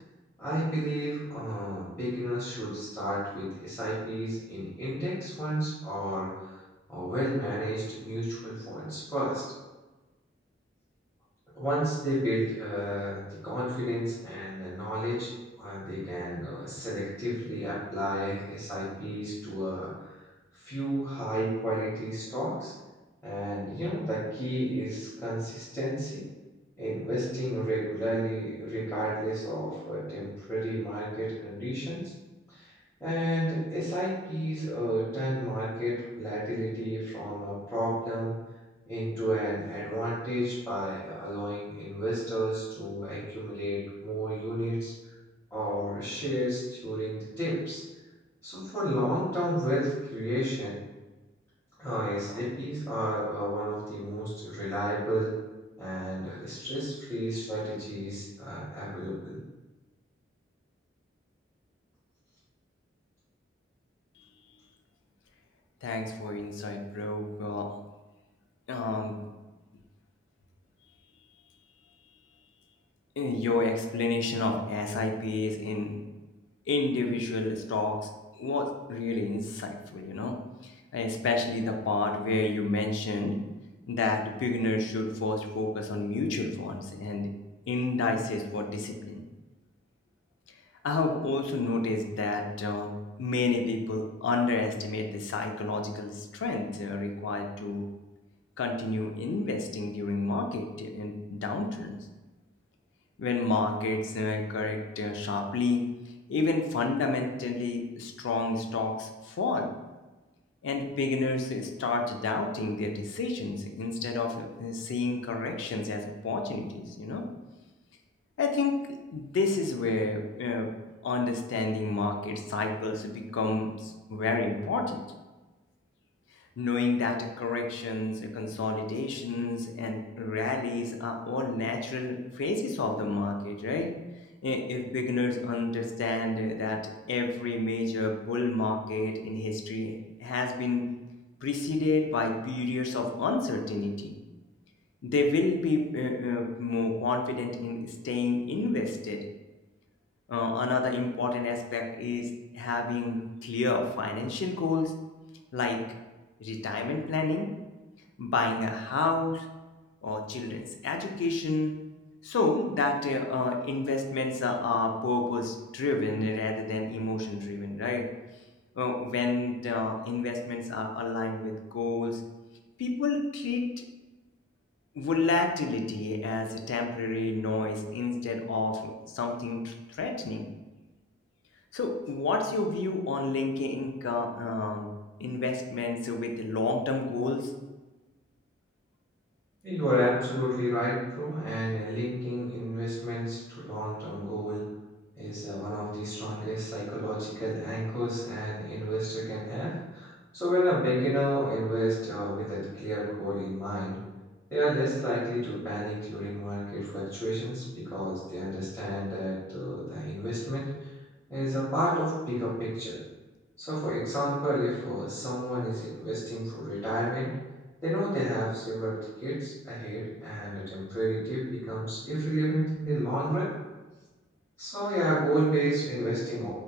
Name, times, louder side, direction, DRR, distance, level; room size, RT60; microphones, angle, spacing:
voice 1, 0.4-6.5 6.9-9.4 11.5-15.3 15.6-19.9 20.2-20.3 20.5-22.7 23.2-26.2 26.8-32.1 32.5-32.7 33.0-38.4 38.9-44.9 45.5-47.8 48.4-50.8 51.8-55.4 55.8-59.4 189.6-194.6 195.2-204.0 204.5-210.9 211.3-213.0 213.6-217.3 217.8-223.5 224.6-226.5, equal, 10° left, -12 dB, 0.7 m, -31 dB
voice 2, 65.8-67.8 68.7-69.1 73.2-76.0 76.7-78.0 78.4-80.4 80.6-83.4 83.9-87.3 87.7-89.2 90.8-92.9 93.2-97.9 98.6-102.0 103.2-105.9 106.3-109.7 110.6-117.2 118.4-118.8 119.1-120.7 121.0-125.0 126.6-133.9 134.4-136.8 137.1-140.9 141.4-144.1 145.0-149.2 150.3-152.3 152.5-154.9 155.5-155.8 156.4-157.5 158.2-159.5 160.0-161.7 162.2-168.0 168.8-172.2 172.8-173.8 175.0-180.4 181.7-184.9 185.2-187.5, left 3 dB, 80° left, 4 dB, 0.3 m, -30 dB
2.9 x 2.2 x 2.2 m, 1.1 s
head